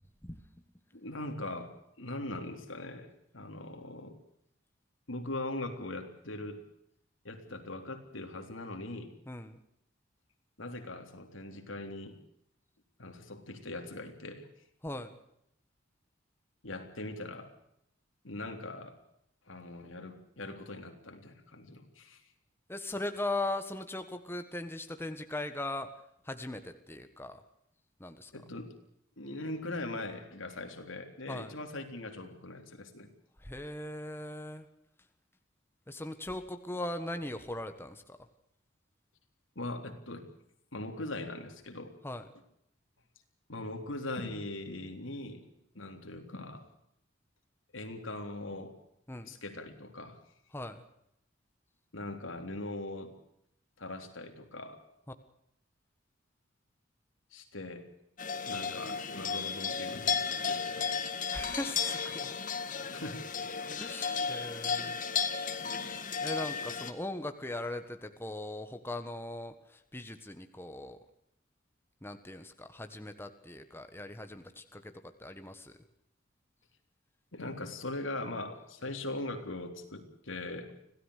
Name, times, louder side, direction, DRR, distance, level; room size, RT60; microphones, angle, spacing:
voice 1, 0.9-4.2 5.1-6.6 7.2-9.2 10.6-12.2 13.0-14.5 16.6-17.5 18.2-19.0 19.5-22.2 28.3-28.7 29.2-33.1 39.6-40.3 40.7-41.9 43.5-45.5 45.7-46.6 47.7-48.8 49.3-50.2 51.9-53.2 53.8-54.8 57.3-57.9 58.5-61.6 62.9-63.3 77.3-80.7, left 2 dB, 85° left, 5 dB, 3.6 m, -41 dB
voice 2, 9.3-9.6 14.8-15.2 22.7-25.9 26.2-27.4 28.0-28.3 31.3-31.5 33.4-34.7 35.9-38.2 42.0-42.2 49.1-49.3 50.5-50.8 61.3-62.4 63.7-65.0 66.2-71.0 72.0-75.8, left 1 dB, 10° left, 7 dB, 1.4 m, -39 dB
sound 1, 58.2-66.9, left 6 dB, 40° left, 2.0 m, -34 dB
26.0 x 17.0 x 6.6 m, 0.76 s
head